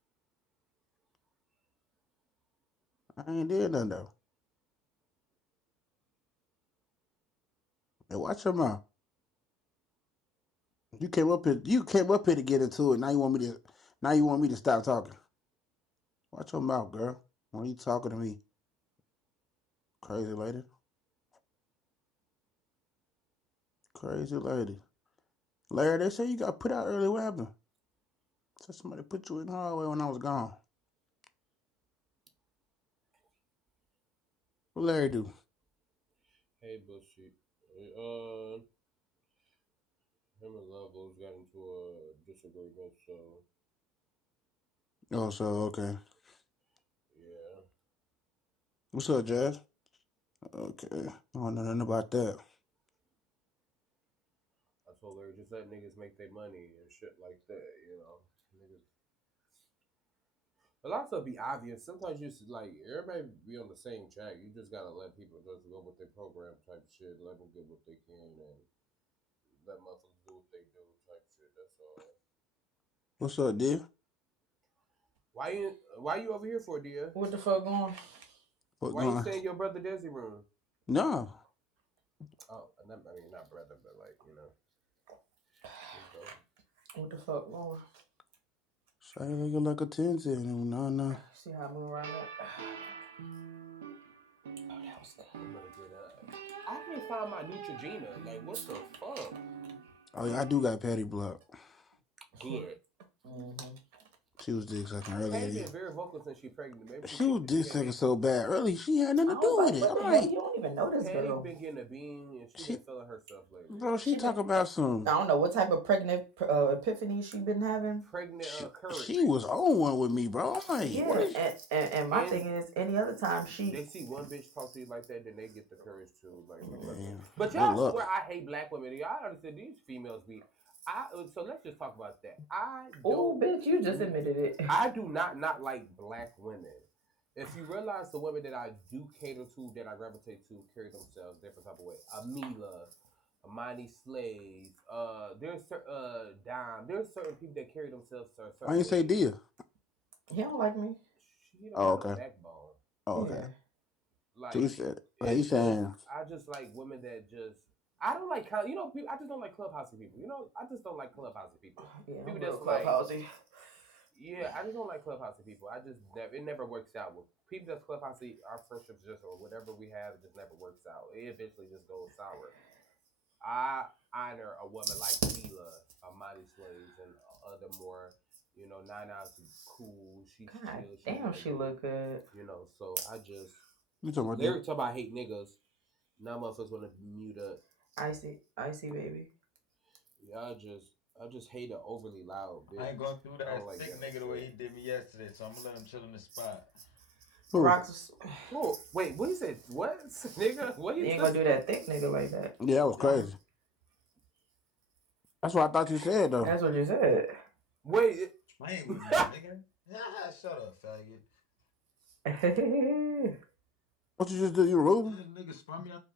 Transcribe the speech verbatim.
I ain't did nothing though. Hey, watch your mouth. You came up here. You came up here to get into it. Now you want me to. Now you want me to stop talking. Watch your mouth, girl. When you talking to me, crazy lady. Crazy lady. Larry, they say you got put out early. What happened? Said somebody put you in the hallway when I was gone. What Larry do? Hey, bullshit. Uh, him and Levels got into a disagreement, so. Oh, so, okay. Yeah. What's up, Jazz? Okay. I don't know nothing about that. I told her, just let niggas make their money and shit like that, you know. Niggas. A lot of stuff be obvious. Sometimes you just, like, everybody be on the same track. You just gotta let people just go with their program type shit. Let them get what they can and let motherfuckers do what they do type shit. That's all. What's up, dear? Why you Why you over here for, dear? What the fuck going? What why going? You stay in your brother Desi room? No. Oh, not, I mean not brother, but like you know. What the fuck going? Say looking like a ten ten. No, no. See how I move around that? Oh, that was good. I'm gonna get up. I can't find my Neutrogena. Like, what the fuck? Oh yeah, I do got Patty blocked. Good. Mm-hmm. She was dick sucking earlier. She been very vocal since she pregnant. Maybe she, she was dick sucking so bad early. She had nothing to do with it. I'm like, you don't even know this girl. Been getting a bean and she, she been feeling herself lately. Bro, she, she talk been, about some. I don't know what type of pregnant uh, epiphany she been having. Pregnant uh, courage. She, she was on one with me, bro. I'm like, yeah. What is and, and, and my and thing is, any other time she they see one bitch talk to you like that, then they get the courage to like. Man, but y'all swear I hate black women. Y'all understand these females be. I, so let's just talk about that. I oh, bitch, you just admitted it. I do not not like black women. If you realize the women that I do cater to, that I gravitate to, carry themselves different type of way. Amila, Amani Slade, uh, there's uh, Dime. There's certain people that carry themselves. A certain I ain't say Dia. He don't like me. She don't oh, okay. Backbone. Oh, okay. Yeah. Like he said, like he's saying. I just like women that just. I don't like, you know, I just don't like clubhousey people. You know, I just don't like clubhousey people. Yeah, people that's clubhousey. Like, yeah, I just don't like clubhousey people. I just never, it never works out with people that's clubhousey. Our friendships just or whatever we have, it just never works out. It eventually just goes sour. I honor a woman like Mila, Amani Slaves, and other more. You know, Nana's cool. She's God chill. Damn, she, she look good. You know, so I just. You talking about Larry talk about hate niggas. Now motherfuckers want to mute up. I see, I see, baby. Yeah, I just, I just hate it overly loud. Bitch. I ain't going through that like sick that. Nigga the way he did me yesterday, so I'm gonna let him chill in the spot. Rocks. Oh, wait, what he said? What, nigga? What you? You ain't gonna do that thick nigga like that. Yeah, that was crazy. That's what I thought you said, though. That's what you said. Wait, it... I ain't with you, nigga. Shut up, faggot. What you just do? You rude? Nigga spun me up.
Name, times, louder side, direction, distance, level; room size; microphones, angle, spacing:
voice 1, 3.2-4.1 8.1-8.8 11.0-13.6 14.0-15.2 16.3-17.1 17.5-18.4 20.0-20.6 24.0-24.8 25.7-27.5 28.7-30.5 34.8-35.3 45.1-46.0 48.9-49.6 50.5-52.4 73.2-73.8 78.8-79.3 80.9-81.4 89.2-91.2 100.1-101.7 104.4-105.6 107.0-110.3 112.5-112.8 113.7-115.1 118.4-118.6 118.9-121.3 126.8-127.2 127.6-127.9 148.6-149.4 151.7-152.2 153.1-153.5 154.5-154.9 155.2-155.9 184.0-184.5 197.5-197.7 202.6-203.3 205.4-206.5 214.2-215.2, left 4 dB, 25° left, 0.4 m, -30 dB
voice 2, 36.6-37.3 37.7-38.6 40.4-42.1 42.4-43.4 47.2-47.6 55.0-58.2 58.5-58.8 60.8-68.6 69.6-69.9 70.3-71.2 71.6-72.1 75.3-77.2 78.9-80.4 82.5-84.5 85.9-86.3 95.4-96.1 96.7-99.3 102.4-102.8 105.3-107.2 107.6-107.8 111.0-114.0 118.1-119.1 122.1-122.4 123.7-127.0 127.4-130.4 130.9-133.3 133.9-134.1 134.7-136.8 137.4-142.9 143.4-149.0 151.5-152.7 154.4-154.7 155.2-155.7 156.1-157.5 158.0-161.9 162.3-162.9 164.2-167.2 167.5-172.5 173.4-175.7 176.0-178.1 178.6-181.7 182.3-183.5 184.3-185.5 186.2-187.6 190.2-190.8 191.2-192.9 193.4-194.4 198.3-201.3 207.8-208.3 208.9-209.3, right 4 dB, 30° right, 0.6 m, -40 dB
voice 3, 77.1-78.2 85.6-86.3 86.9-87.8 91.1-91.2 91.5-93.0 94.7-95.3 98.5-98.8 99.1-99.3 102.3-102.7 103.2-103.8 105.0-105.1 109.3-111.5 114.0-114.3 115.0-118.0 120.7-123.8 126.6-127.0 133.0-134.7 137.4-137.5 150.3-151.0 153.1-153.5 161.8-163.7 174.8-175.5 179.5-179.7 180.5-182.2 183.0-183.1 188.0-189.3 197.6-198.6 201.0-202.5 206.4-207.4 212.2-213.4, right 4 dB, 70° right, 0.8 m, -32 dB
sound 1, 92.0-100.6, right 7 dB, 90° right, 0.4 m, -45 dB
voice 4, 192.8-196.9 203.0-203.3 208.6-209.6 209.9-211.2 215.1-216.0, left 7 dB, 80° left, 0.6 m, -41 dB
2.5 x 2.2 x 3.6 m
hypercardioid pair, 90°, 0 cm